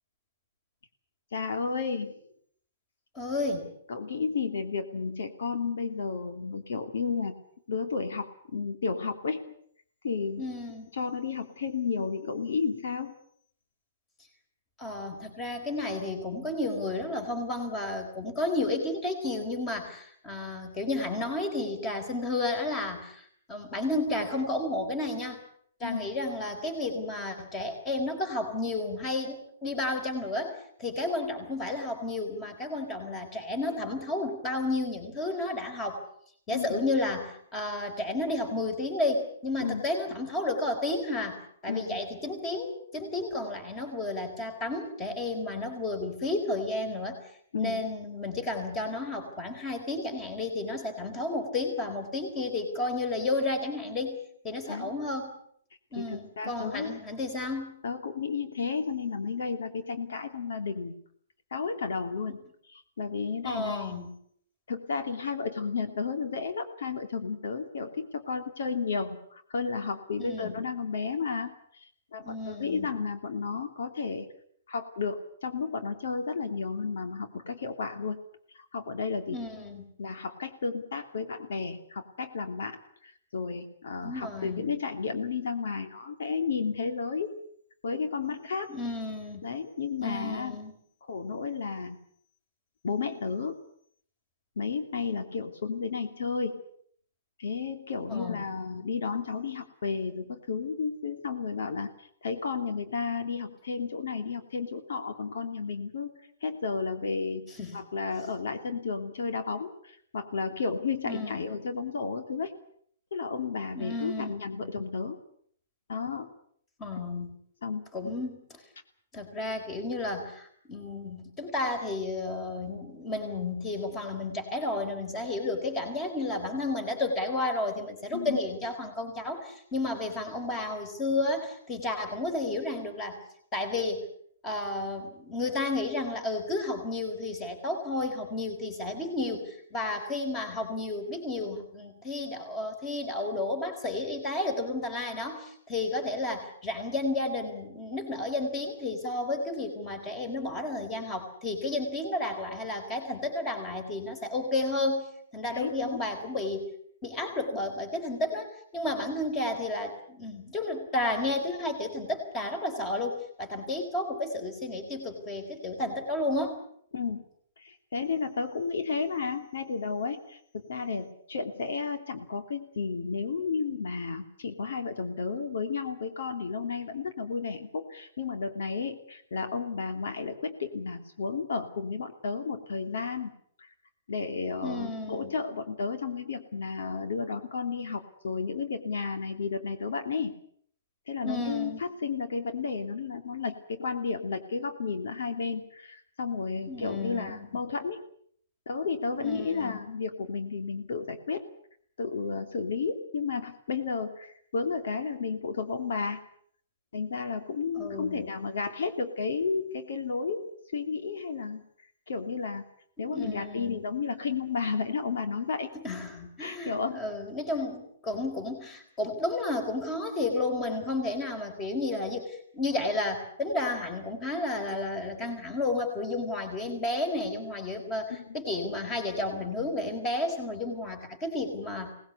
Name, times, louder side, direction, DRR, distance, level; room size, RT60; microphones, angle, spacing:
voice 1, 1.3-2.2 3.9-7.4 7.7-9.5 10.0-10.4 10.9-13.1 25.8-26.1 36.5-36.8 39.6-39.8 41.7-42.0 47.5-47.8 54.7-54.9 56.0-57.0 57.8-60.9 61.5-62.4 62.7-63.9 64.7-71.5 72.1-74.3 74.7-78.2 78.7-79.4 80.0-87.3 87.8-88.7 89.4-90.6 91.1-92.0 92.8-93.6 94.6-96.6 97.4-101.9 102.2-106.1 106.4-112.5 113.1-115.2 115.9-116.3 117.6-118.1 128.1-128.4 155.5-156.0 166.9-167.2 167.6-183.3 183.6-183.7 184.1-190.3 191.1-198.0 198.7-201.4 202.0-206.2 206.9-211.6 212.1-212.6 213.0-215.7 216.4-217.0 228.1-228.4, left 5 dB, 75° left, 7 dB, 2.8 m, -32 dB
voice 2, 3.1-3.7 10.4-10.9 14.8-25.4 25.8-36.0 36.5-47.2 47.5-54.2 54.4-55.3 55.9-57.8 63.4-64.1 70.2-70.6 72.2-72.9 79.3-79.8 84.0-84.7 88.7-89.5 90.0-90.7 98.1-98.4 107.6-107.8 111.0-111.4 113.7-114.4 116.8-117.3 117.9-118.6 119.1-133.2 133.5-134.0 134.4-155.1 155.3-156.7 157.0-158.5 158.7-166.6 184.6-185.3 191.2-191.8 196.7-197.6 199.2-199.8 207.8-208.3 213.0-213.9 215.8-231.9, left 2 dB, 15° left, 7 dB, 4.3 m, -32 dB
23.5 x 19.5 x 8.2 m, 0.63 s
hypercardioid pair, 170°, 0 cm